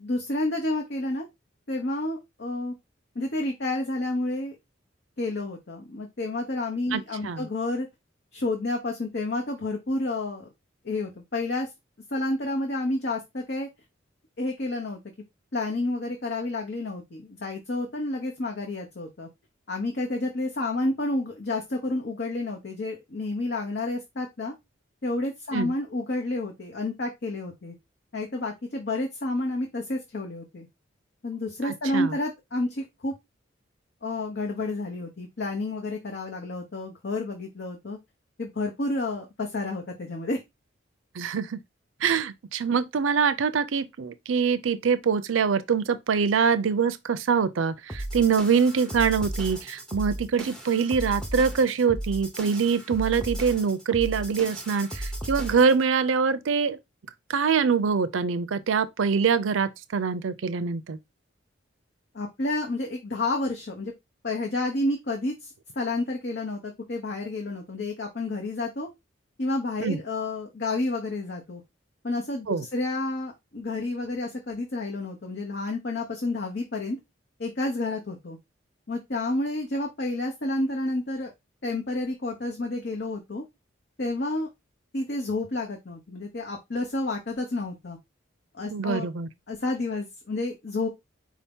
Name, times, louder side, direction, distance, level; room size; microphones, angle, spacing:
voice 1, 0.0-1.3 1.7-2.7 3.1-4.6 5.2-7.9 8.3-10.5 10.8-11.7 12.1-13.7 14.4-15.0 15.5-19.3 19.7-24.5 25.0-27.7 28.1-30.7 31.2-33.1 34.0-38.0 38.4-40.4 62.1-63.9 64.2-65.5 65.8-68.9 69.4-71.6 72.0-77.0 77.4-78.4 78.9-81.3 81.6-83.4 84.0-84.5 84.9-88.0 88.5-89.1 89.5-90.9, left 2 dB, 60° left, 0.8 m, -30 dB
voice 2, 6.9-7.5 25.5-25.7 31.7-32.1 41.2-41.6 42.0-56.8 57.3-61.0 69.8-70.0 72.5-72.7 88.7-89.3, right 6 dB, 90° right, 0.5 m, -24 dB
sound 1, 47.9-55.8, right 1 dB, 5° left, 0.7 m, -35 dB
4.8 x 2.8 x 3.5 m
head